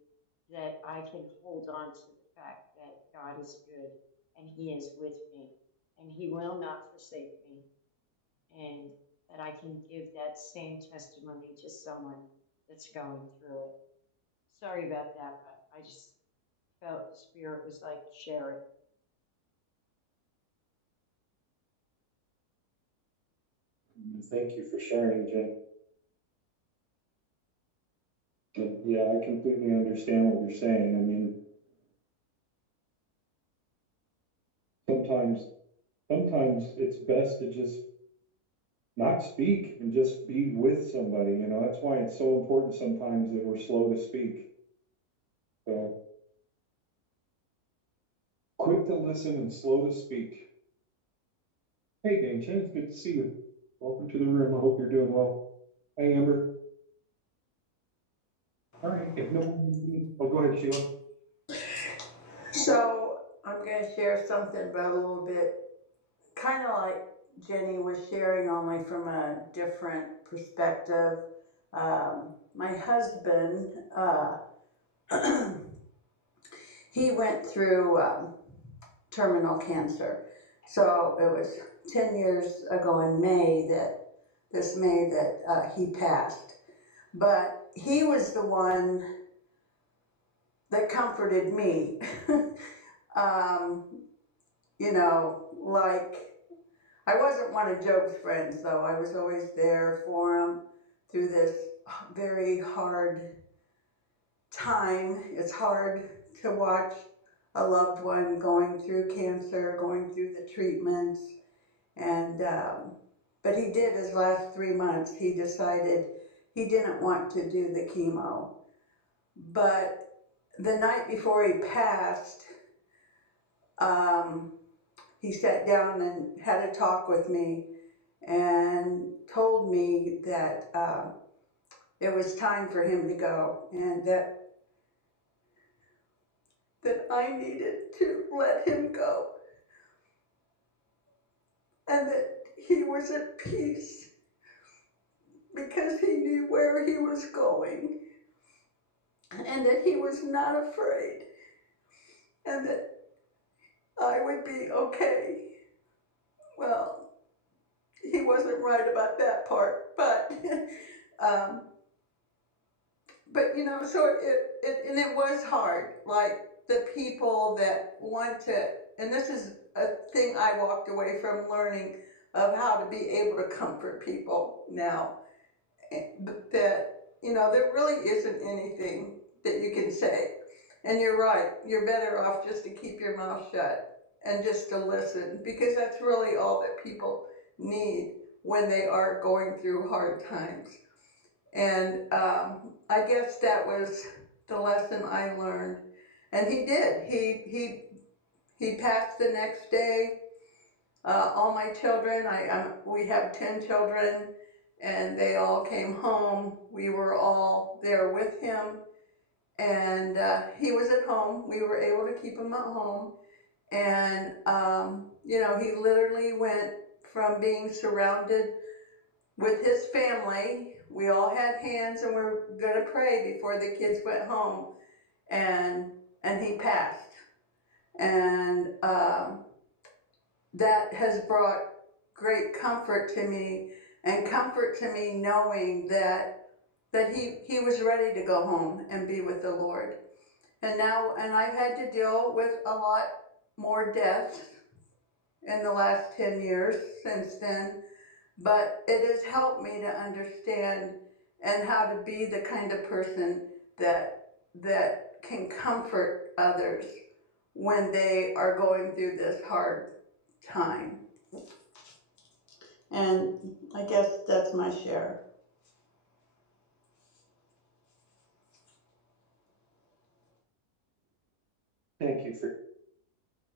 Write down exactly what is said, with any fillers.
that I can hold on to the fact that God is good and he is with me and he will not forsake me, and that I can give that same testimony to someone that's going through it. Sorry about that, but I just felt the Spirit was like, share it. Thank you for sharing, Jen. But yeah, I completely understand what you're saying. I mean, sometimes, sometimes it's best to just not speak and just be with somebody. You know, that's why it's so important sometimes that we're slow to speak. So, quick to listen and slow to speak. Hey, Gang Chen, it's good to see you. Welcome to the room. I hope you're doing well. Hey, Amber. All right. If no, oh, go ahead, Sheila. So I'm going to share something, but a little bit, kind of like Jenny was sharing, only from a different perspective. Um, my husband, uh, he went through um, terminal cancer. So it was ten years ago in May that, this May that uh, he passed. But he was the one that comforted me. um, you know, like, I wasn't one of Job's friends, though. I was always there for him through this very hard time. It's hard to watch a loved one going through cancer, going through the treatments. And, um, but he did his last three months. He decided he didn't want to do the chemo. But the night before he passed, um, he sat down and had a talk with me and told me that uh, it was time for him to go, and that that I needed to let him go, and that he was at peace because he knew where he was going, and that he was not afraid, and that I would be okay. Well, he wasn't right about that part, but um, but you know, so it, it and it was hard. Like the people that want to, and this is a thing I walked away from learning of how to be able to comfort people now. That, you know, there really isn't anything that you can say. And you're right, you're better off just to keep your mouth shut and just to listen, because that's really all that people need when they are going through hard times. And um, I guess that was the lesson I learned. And he did. He he he passed the next day. Uh, all my children, I um, we have ten children, and they all came home. We were all there with him. And uh, he was at home. We were able to keep him at home. And, um, you know, he literally went from being surrounded with his family. We all had hands and we were going to pray before the kids went home. And and he passed. And um, that has brought great comfort to me, and comfort to me knowing that that he, he was ready to go home and be with the Lord. And now, and I've had to deal with a lot more deaths in the last ten years since then, but it has helped me to understand and how to be the kind of person that that can comfort others when they are going through this hard time. And I guess that's my share. Thank you for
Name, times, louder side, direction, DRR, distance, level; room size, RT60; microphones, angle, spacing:
voice 1, 0.5-2.0 2.4-3.9 4.4-5.5 6.0-7.6 8.5-8.9 9.3-12.2 12.7-13.7 14.6-16.1 16.8-18.6, left 4 dB, 75° left, 3 dB, 1.1 m, -42 dB
voice 2, 24.0-24.5 24.7-25.5 28.5-31.3 34.9-35.4 36.1-37.8 39.0-44.3 45.7-45.9 48.6-50.4 52.0-53.3 53.8-55.3 56.0-56.4 58.8-60.8 272.0-272.5, right 3 dB, 60° right, -2 dB, 0.7 m, -28 dB
voice 3, 61.5-63.2 63.4-65.5 66.4-67.0 67.3-70.0 70.3-71.2 71.7-72.3 72.5-74.3 75.1-75.6 76.5-78.3 79.1-80.2 80.6-83.9 84.5-86.4 87.1-89.2 90.7-94.0 94.8-96.2 97.1-100.6 101.1-101.6 101.9-103.3 104.5-107.0 107.5-111.1 112.0-112.9 113.4-116.0 116.6-118.5 119.4-119.9 120.6-122.6 123.8-124.5 125.2-127.6 128.3-131.1 132.0-134.2 136.8-139.2 141.9-142.3 142.6-144.0 145.5-147.9 149.3-151.2 152.4-152.8 154.0-155.4 156.4-156.9 158.0-161.6 163.3-166.3 166.7-168.7 169.0-171.9 172.3-175.1 175.9-176.8 177.2-179.1 179.4-180.3 180.8-183.8 184.2-187.2 187.6-188.1 188.4-190.8 191.5-194.1 194.5-195.8 196.3-197.8 198.6-200.1 201.0-204.3 204.8-208.8 209.6-213.1 213.7-216.7 217.1-218.5 219.4-220.6 220.9-224.6 225.3-225.9 226.2-227.2 228.0-229.4 230.5-231.6 232.2-236.2 236.9-239.9 240.6-243.1 243.6-244.5 245.4-248.1 248.4-250.9 251.4-253.4 253.8-254.1 254.5-254.9 255.2-256.1 256.4-256.9 257.5-259.8 260.4-260.9 261.8-261.9 262.9-265.1, equal, 25° left, -1 dB, 0.4 m, -28 dB
5.1 x 2.0 x 3.1 m, 0.67 s
omnidirectional pair, 1.6 m